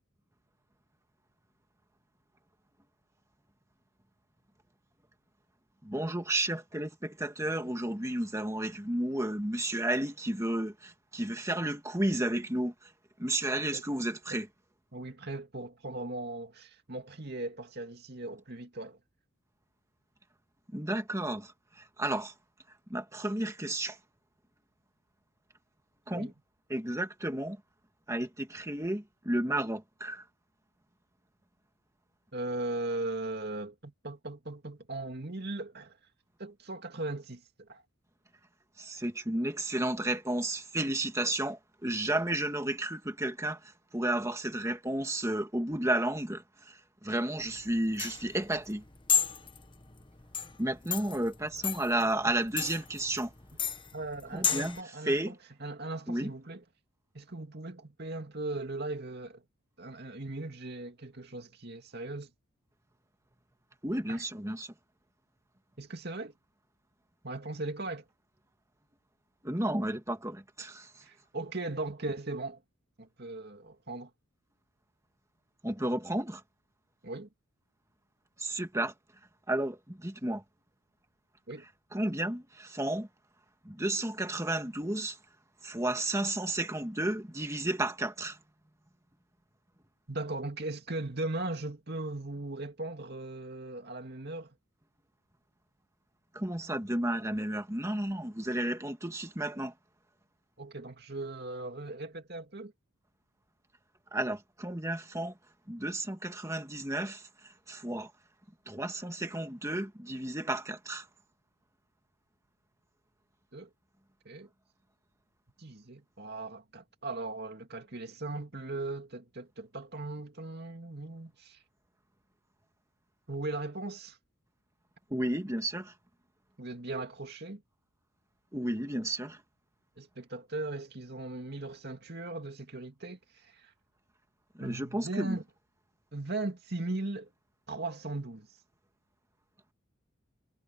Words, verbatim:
Bonjour chers téléspectateurs, aujourd'hui nous avons avec nous euh, Monsieur Ali qui veut, qui veut faire le quiz avec nous. Monsieur Ali, est-ce que vous êtes prêt? Oui, prêt pour prendre mon, mon prix et partir d'ici au plus vite, ouais. D'accord. Alors, ma première question. Quand Oui. exactement a été créé le Maroc? Euh, pop, pop, pop, pop, pop, en mille sept cent quatre-vingt-six. C'est une excellente réponse, félicitations. Jamais je n'aurais cru que quelqu'un pourrait avoir cette réponse euh, au bout de la langue. Vraiment, je suis, je suis épaté. Maintenant, euh, passons à la, à la deuxième question. Euh, un, un Combien instant, un fait... instant, un, un instant, s'il Oui, vous plaît. Est-ce que vous pouvez couper un peu le live euh, un- un- une minute, j'ai quelque chose qui est sérieuse. oui, bien sûr, bien sûr. Est-ce que c'est vrai? Ma réponse, elle est correcte. Euh, Non, elle n'est pas correcte. Ok, donc euh, c'est bon. On peut reprendre. On peut reprendre? Oui, Super. Alors, dites-moi, oui. combien font deux cent quatre-vingt-douze fois cinq cent cinquante-deux divisé par quatre? D'accord, donc est-ce que demain je peux vous répondre euh, à la même heure? Comment ça, demain à la même heure? Non, non, non, vous allez répondre tout de suite maintenant. Ok, donc je ré- répétais un peu. Alors, combien font deux cent quatre-vingt-dix-neuf fois trois cent cinquante-deux divisé par quatre? Deux, ok, divisé par quatre. Alors, le calcul est simple. Ta- ta- ta- ta- tam, tam. Vous voulez la réponse? Oui, bien sûr. Vous êtes bien accrochés. Oui, bien sûr. Les spectateurs, est-ce qu'ils ont mis leur ceinture de sécurité? Euh, Je pense que oui. Vingt vingt-six mille trois cent douze.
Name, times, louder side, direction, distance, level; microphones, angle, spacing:
voice 1, 5.8-12.9 13.2-14.5 20.7-21.5 21.8-22.3 22.9-24.0 26.1-26.3 26.7-27.6 28.1-30.2 38.8-43.6 43.9-48.8 50.6-53.3 54.3-54.8 55.1-55.3 56.1-56.3 63.8-64.7 69.4-70.9 75.6-76.4 78.4-78.9 79.5-80.4 81.9-83.1 83.6-85.2 85.6-88.4 96.3-99.7 104.1-105.3 105.7-107.2 107.7-108.1 108.7-111.1 125.1-125.9 128.5-129.4 134.5-135.4, right 1 dB, 15° right, 2.3 m, -32 dB
voice 2, 14.9-19.0 26.1-26.3 32.3-36.0 36.4-37.8 52.2-52.3 53.9-56.6 57.1-59.4 59.8-62.3 64.1-64.2 65.8-66.3 67.2-68.0 71.0-72.6 73.0-74.1 77.0-77.3 81.5-81.6 90.1-94.6 100.6-102.7 113.5-113.7 114.2-114.5 115.6-121.6 123.3-124.2 126.6-127.6 130.0-133.7 134.6-135.4 136.1-137.3 137.7-138.5, right 2 dB, 50° right, 2.5 m, -38 dB
sound 1, 47.4-54.8, left 7 dB, 25° left, 1.2 m, -34 dB
head